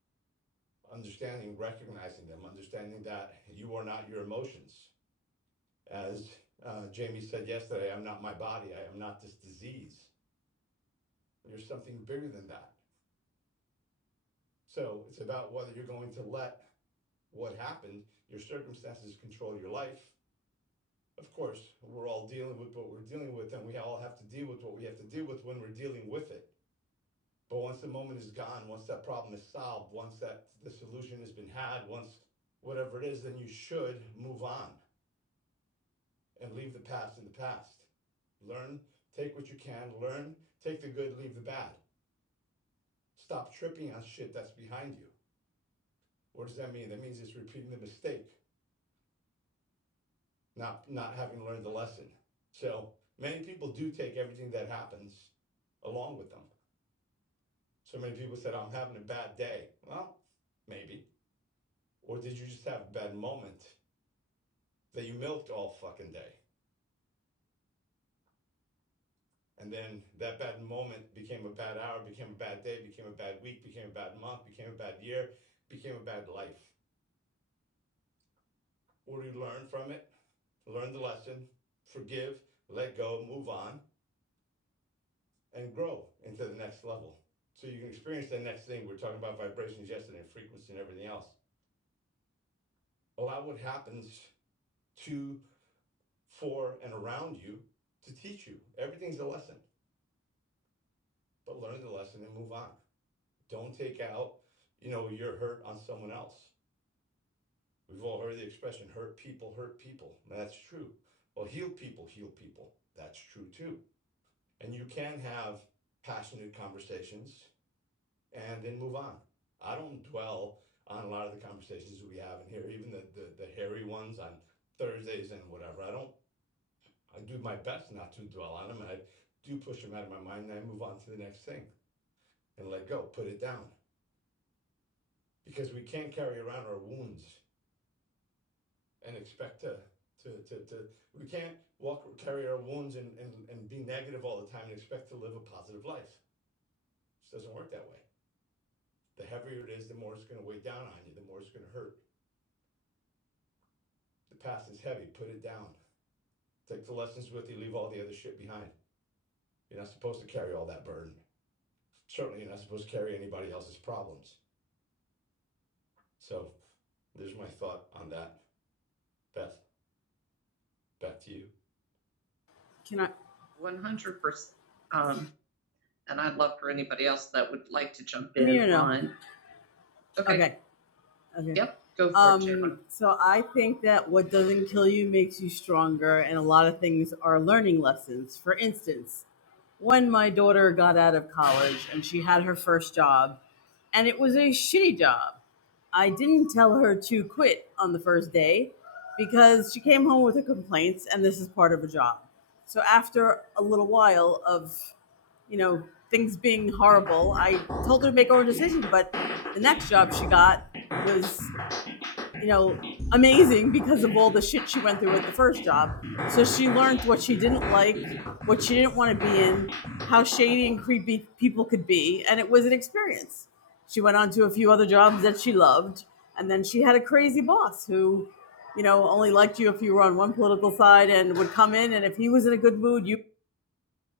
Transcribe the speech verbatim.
understanding, recognizing them, understanding that you are not your emotions. As uh, Jamie said yesterday, I'm not my body, I am not this disease. You're something bigger than that. So it's about whether you're going to let what happened, your circumstances, control your life. Of course, we're all dealing with what we're dealing with, and we all have to deal with what we have to deal with when we're dealing with it. But once the moment is gone, once that problem is solved, once that the solution has been had, once whatever it is, then you should move on and leave the past in the past. Learn, take what you can, learn, take the good, leave the bad. Stop tripping on shit that's behind you. What does that mean? That means it's repeating the mistake, not, not having learned the lesson. So many people do take everything that happens along with them. So many people said, I'm having a bad day. Well, maybe. Or did you just have a bad moment that you milked all fucking day? And then that bad moment became a bad hour, became a bad day, became a bad week, became a bad month, became a bad year, became a bad life. Or you learn from it, learn the lesson, forgive, let go, move on, and grow into the next level. So you can experience the next thing. We were talking about vibrations yesterday and frequency and everything else. Allow what happens to, for, and around you to teach you. Everything's a lesson. But learn the lesson and move on. Don't take out, you know, your hurt on someone else. We've all heard the expression, hurt people, hurt people. That's true. Well, heal people, heal people. That's true too. And you can have passionate conversations and then move on. I don't dwell on a lot of the conversations that we have in here, even the, the, the hairy ones on Thursdays and whatever. I don't, I do my best not to dwell on them. And I do push them out of my mind and I move on to the next thing and let go, put it down. Because we can't carry around our wounds and expect to, to, to, to we can't walk, carry our wounds and, and, and be negative all the time and expect to live a positive life. It just doesn't work that way. The heavier it is, the more it's going to weigh down on you, the more it's going to hurt. The past is heavy, put it down. Take the lessons with you, leave all the other shit behind. You're not supposed to carry all that burden. Certainly you're not supposed to carry anybody else's problems. So there's my thought on that. Beth, back to you. Can I, one hundred percent, um, and I'd love for anybody else that would like to jump in you know. on. Okay. okay. Okay. Yep. Go for um, it, Jayla. So I think that what doesn't kill you makes you stronger, and a lot of things are learning lessons. For instance, when my daughter got out of college and she had her first job, and it was a shitty job, I didn't tell her to quit on the first day because she came home with her complaints, and this is part of a job. So after a little while of, you know, things being horrible, I told her to make her own decision. But the next job she got was, you know, amazing because of all the shit she went through with the first job. So she learned what she didn't like, what she didn't want to be in, how shady and creepy people could be, and it was an experience. She went on to a few other jobs that she loved, and then she had a crazy boss who, you know, only liked you if you were on one political side and would come in, and if he was in a good mood, you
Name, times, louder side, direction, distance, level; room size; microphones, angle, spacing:
voice 1, 0.8-4.9 5.9-10.1 11.4-12.7 14.7-16.7 17.3-18.0 18.3-20.1 21.2-26.4 27.5-32.2 32.6-34.8 36.4-37.7 38.4-38.8 39.1-40.3 40.6-41.7 43.2-45.1 46.3-48.2 50.6-52.2 52.5-52.8 53.2-55.3 55.8-56.4 57.9-60.1 60.7-61.0 62.0-63.7 64.9-66.4 69.6-76.7 79.1-80.2 80.7-81.5 81.9-82.4 82.7-83.8 85.5-87.2 87.5-91.3 93.2-94.3 95.0-95.4 96.3-97.6 98.0-99.6 101.5-102.7 103.5-104.3 104.8-106.5 107.9-110.9 111.4-112.7 112.9-113.7 114.6-115.6 116.0-117.5 118.3-119.2 119.6-120.5 120.9-124.4 124.8-126.1 127.1-131.6 132.6-133.7 135.4-137.4 139.0-139.9 140.2-140.8 141.1-141.5 141.8-146.2 147.2-148.0 149.2-151.9 154.4-155.7 156.7-158.7 159.7-161.1 162.1-164.3 166.2-166.7 167.1-168.3 169.3-169.6 171.0-171.5, right 1 dB, 35° right, 3.4 m, -43 dB
voice 2, 173.6-174.4 174.9-175.3 176.1-179.1 180.3-180.4 181.5-181.7 182.0-182.7, right 5 dB, 55° right, 0.5 m, -30 dB
voice 3, 178.4-178.9 180.3-180.5 181.3-181.6 182.1-182.7 183.0-189.0 189.8-193.4 193.9-195.3 195.9-202.2 202.7-204.7 205.5-205.8 206.1-209.0 209.5-210.6 211.0-211.3 212.4-212.8 213.1-215.9 216.3-218.0 218.5-219.7 220.1-223.3 223.9-225.9 226.4-228.2 228.6-233.2, left 6 dB, 85° left, 0.5 m, -22 dB
sound 1, 206.6-220.8, left 1 dB, 15° left, 1.4 m, -34 dB
10.5 x 4.6 x 2.9 m
head